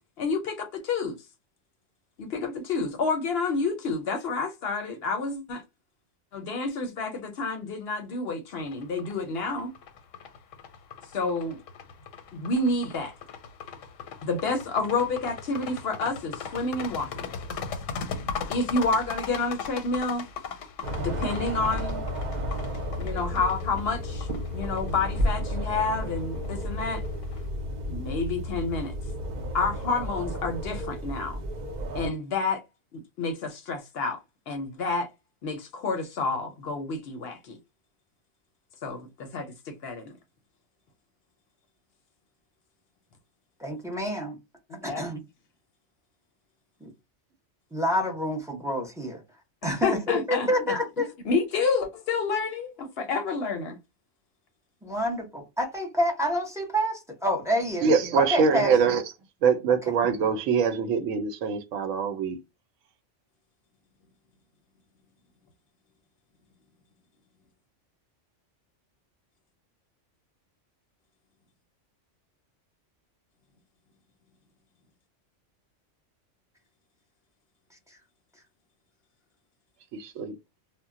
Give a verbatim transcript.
and you pick up the twos. You pick up the twos, or get on YouTube. That's where I started. I was not, you know, dancers back at the time did not do weight training. They do it now. So we need that. The best aerobic activity for us is swimming and walking. If you are going to get on a treadmill, depending on, you know, how, how much, you know, body fat you have and this and that, maybe ten minutes. Our hormones are different now, and that makes us stressed out, and that makes cortisol go wicky-wacky. So just had to stick that in there. Thank you, ma'am. Yeah. A lot of room for growth here. Me too. I'm still learning. I'm a forever learner. Wonderful. I think Pat, I don't see Pastor. Oh, there he is. Yes, my okay, Sharon had her. Let, let the wife go. She hasn't hit me in the same spot all week. She's asleep.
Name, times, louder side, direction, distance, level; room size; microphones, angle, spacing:
voice 1, 0.2-1.2 2.2-5.6 6.3-9.7 11.1-11.6 12.3-13.1 14.2-17.1 18.5-20.2 21.0-22.0 23.0-24.3 24.5-27.0 27.9-28.9 29.5-31.4 31.9-32.6 32.9-34.2 34.5-35.1 35.4-37.6 38.8-40.1 44.7-45.1 49.6-53.8, left 3 dB, 65° left, 0.7 m, -29 dB
sound 1, 8.6-27.4, left 6 dB, 90° left, 0.9 m, -39 dB
sound 2, 20.8-32.1, equal, 60° right, 0.5 m, -32 dB
voice 2, 43.6-44.4 44.8-45.2 46.8-46.9 47.7-49.2 49.6-51.1 54.8-57.9 58.2-58.7, equal, 5° right, 0.4 m, -28 dB
voice 3, 57.8-59.0 59.4-62.4 79.9-80.4, right 6 dB, 85° right, 0.9 m, -24 dB
2.2 x 2.0 x 3.6 m
omnidirectional pair, 1.3 m